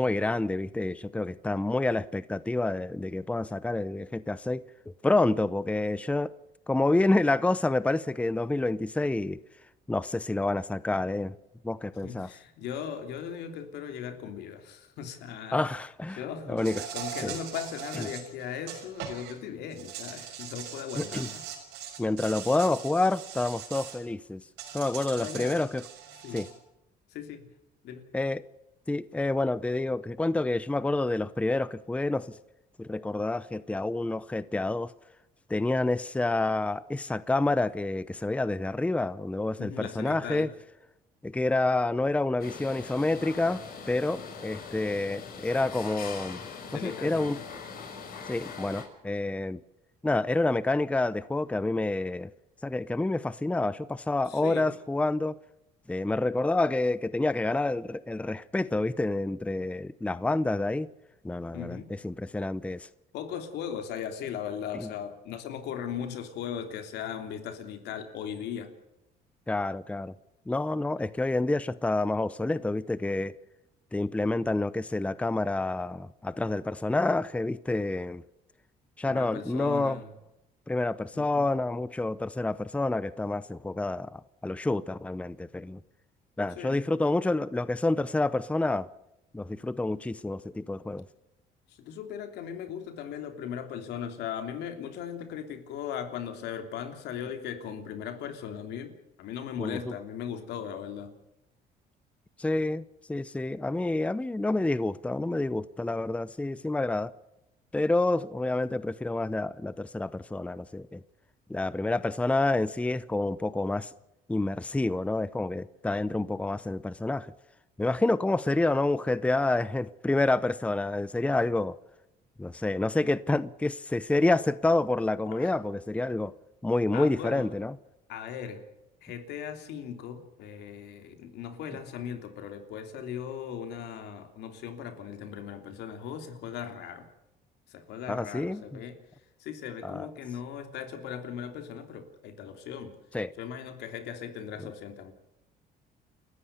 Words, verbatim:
muy grande, ¿viste? Yo creo que está muy a la expectativa de, de que puedan sacar el G T A seis pronto, porque yo, como viene la cosa, me parece que en dos mil veintiséis no sé si lo van a sacar, ¿eh? ¿Vos qué pensás? Yo, yo lo único que espero es llegar con vida. O sea, Ah, yo, lo único, con que sí. no me pase nada de aquí a eso, yo, yo estoy bien, ¿sabes? No puedo aguantar más. Mientras lo podamos jugar, estábamos todos felices. Yo me acuerdo de los Bueno, primeros que... Sí. sí, sí, sí, dime. Eh, sí, eh, bueno, te digo, te cuento que yo me acuerdo de los primeros que jugué, no sé si si recordás G T A uno, G T A dos, tenían esa, esa cámara que, que se veía desde arriba, donde vos ves el La personaje, cenital. eh, que era, no era una visión isométrica, pero este, era como, no sé, era Cenital. un, sí, bueno, eh, nada, era una mecánica de juego que a mí me, o sea, que, que a mí me fascinaba. Yo pasaba horas Sí, jugando, eh, me recordaba que, que tenía que ganar el, re- el respeto, ¿viste? Entre las bandas de ahí. No, no, no, no, ujú. es impresionante eso. Pocos juegos hay así, la verdad. O sea, no se me ocurren muchos juegos que sean vista cenital hoy día. Claro, claro. No, no, es que hoy en día ya está más obsoleto, ¿viste? Que te implementan lo que es la cámara atrás del personaje, ¿viste? Ya Primera no, persona. no primera persona, mucho tercera persona, que está más enfocada a, a los shooters realmente. Pero nada, yo Sí. disfruto mucho lo- los que son tercera persona, los disfruto muchísimo ese tipo de juegos. Si tú supieras que a mí me gusta también la primera persona, o sea, a mí me, mucha gente criticó a cuando Cyberpunk salió de que con primera persona, a mí, a mí no me molesta, a Ujú. mí me gustó, la verdad. Sí, sí, sí. A mí, a mí no me disgusta, no me disgusta, la verdad. Sí, sí me agrada. Pero obviamente prefiero más la, la tercera persona, no sé. eh. La primera persona en sí es como un poco más inmersivo, ¿no? Es como que está dentro un poco más en el personaje. Me imagino cómo sería, ¿no? Un G T A en primera persona. Sería algo, no sé, no sé qué tan, qué se sería aceptado por la comunidad, porque sería algo muy, muy Ah, diferente, bueno, ¿no? a ver, G T A cinco eh, no fue el lanzamiento, pero después salió una, una opción para ponerte en primera persona. El juego se juega raro, se juega Ah, raro, sí. se ve, sí, se ve como Ah, que no está hecho para primera persona, pero ahí está la opción. sí. Yo imagino que G T A seis tendrá esa opción también.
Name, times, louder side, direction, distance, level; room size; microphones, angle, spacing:
voice 1, 0.0-4.6 5.0-6.3 6.7-9.4 9.9-11.3 11.6-12.3 15.5-16.2 16.5-16.8 17.2-17.4 18.0-18.1 21.0-21.3 22.0-24.4 24.7-25.8 26.3-26.5 28.1-28.4 28.9-32.4 32.8-34.9 35.5-40.5 41.2-46.4 46.8-47.4 48.3-49.6 50.0-52.3 52.6-55.3 55.9-60.9 61.2-61.8 62.0-62.9 64.8-64.9 69.5-70.1 70.5-73.4 73.9-78.2 79.0-80.0 80.7-85.8 86.4-88.9 89.3-91.0 99.6-99.8 102.4-107.1 107.7-111.0 111.5-113.9 114.3-117.3 117.8-121.8 122.4-126.3 126.6-127.7 138.1-138.6 139.8-140.1 143.1-143.3, left 2 dB, 5° left, 0.7 m, -28 dB
voice 2, 12.0-15.6 16.1-21.5 25.2-25.6 26.2-26.5 27.1-27.5 27.8-28.0 39.6-40.5 46.7-47.5 54.3-54.7 61.5-62.0 63.1-68.7 79.0-80.1 81.1-81.4 86.6-86.8 91.7-101.2 125.3-125.5 126.9-127.5 128.1-128.7 129.0-137.1 137.7-139.0 139.4-143.0 143.4-145.1, left 8 dB, 80° left, 3.2 m, -38 dB
Insect, 16.6-19.3 19.7-24.0 24.6-26.5, right 8 dB, 90° right, 6.1 m, -41 dB
sound 1, 42.4-48.8, left 5 dB, 60° left, 6.0 m, -42 dB
29.5 x 14.5 x 6.9 m
cardioid pair, 110°, 17 cm